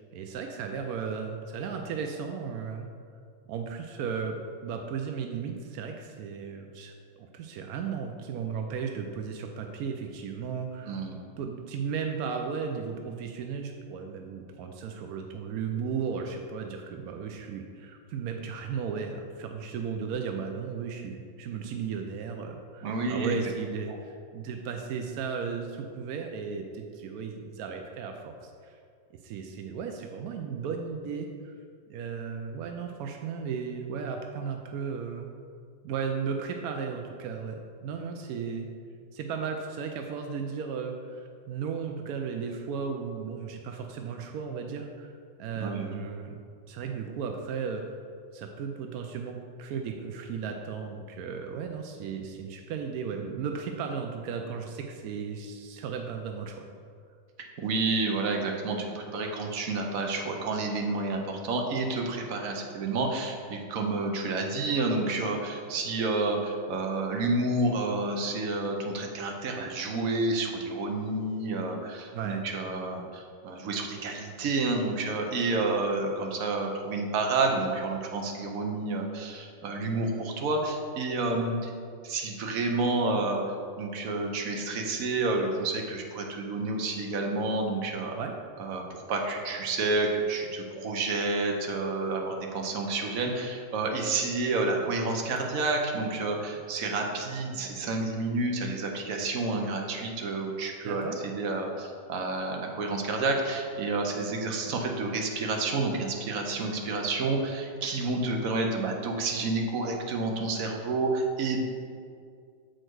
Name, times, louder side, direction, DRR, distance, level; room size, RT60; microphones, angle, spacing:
voice 1, 0.1-2.9 3.5-11.0 11.4-28.8 29.2-31.5 31.9-35.3 35.8-38.7 39.1-45.1 45.4-46.4 46.7-48.0 48.3-56.6 72.1-72.4 88.1-88.3 100.8-101.2, right 6 dB, 80° right, 4 dB, 0.8 m, -35 dB
voice 2, 10.9-11.2 22.8-23.4 23.9-24.0 45.6-46.0 57.6-81.7 82.0-83.4 83.8-88.1 88.6-111.6, right 3 dB, 55° right, 2 dB, 1.0 m, -29 dB
7.5 x 4.5 x 4.6 m, 2.2 s
omnidirectional pair, 2.1 m